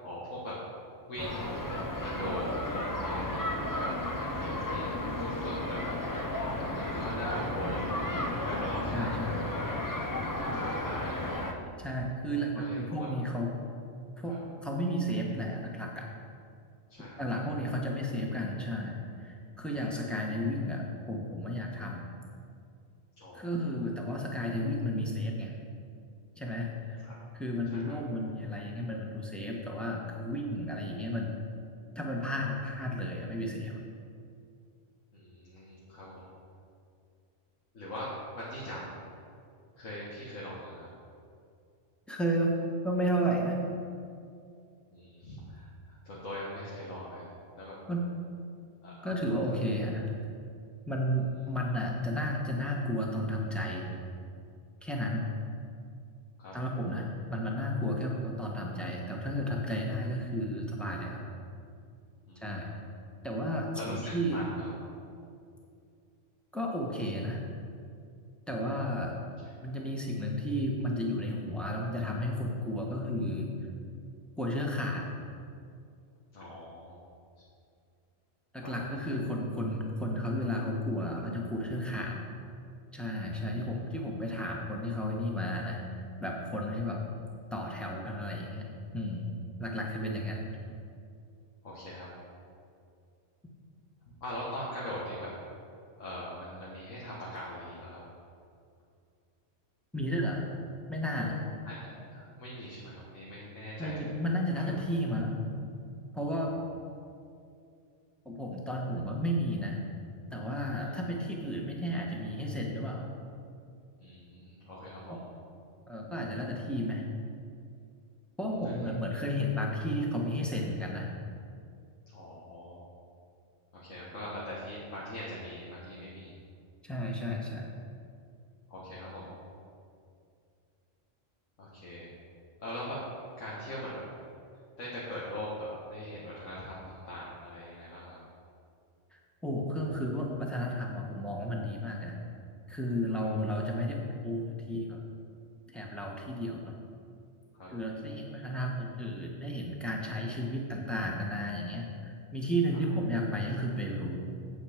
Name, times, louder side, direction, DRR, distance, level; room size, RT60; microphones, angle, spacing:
voice 1, 0.0-0.6 1.1-1.7 2.0-3.9 4.3-5.0 5.4-5.9 6.7-9.6 10.4-11.6 12.6-13.1 14.3-14.4 16.9-17.5 23.2-23.8 26.7-27.2 27.7-27.9 35.1-36.2 37.7-39.0 39.8-40.9 44.9-47.3 47.6-47.8 48.8-48.9 56.4-56.6 62.3-62.8 63.7-64.7 68.7-69.0 69.4-69.5 76.3-77.0 78.6-78.9 83.5-83.7 90.2-90.6 91.6-92.1 94.2-95.3 96.0-98.0 101.7-104.1 104.5-104.8 106.2-106.8 110.8-111.0 114.0-115.2 118.6-118.9 122.1-122.9 123.7-126.3 128.7-129.3 131.6-132.1 132.6-133.0 133.4-134.0 134.8-138.2 143.2-143.4 147.5-147.7, left 1 dB, 85° left, -7 dB, 1.9 m, -41 dB
sound 1, 1.2-11.5, left 1 dB, 20° left, 0.5 m, -33 dB
voice 2, 8.9-9.4 11.8-13.5 14.2-16.1 17.2-22.1 23.3-25.5 26.4-27.1 27.3-31.4 31.9-33.8 42.1-42.5 42.8-43.6 47.9-48.1 49.0-50.1 50.9-53.9 54.8-55.3 56.5-61.2 62.4-62.7 63.2-64.4 66.5-67.4 68.5-69.1 69.6-73.5 74.4-75.0 78.5-82.2 82.9-85.8 86.2-87.0 87.5-88.7 88.9-89.3 89.6-90.5 99.9-100.5 100.9-101.4 103.8-105.4 106.1-106.5 108.2-109.8 110.3-113.1 115.1-115.2 115.9-117.0 118.4-121.1 126.8-127.7 139.1-142.1 142.7-145.0 145.7-146.7 147.7-154.2, equal, ahead, -2 dB, 1.3 m, -33 dB
8.8 x 8.1 x 5.1 m, 2.4 s
omnidirectional pair, 1.3 m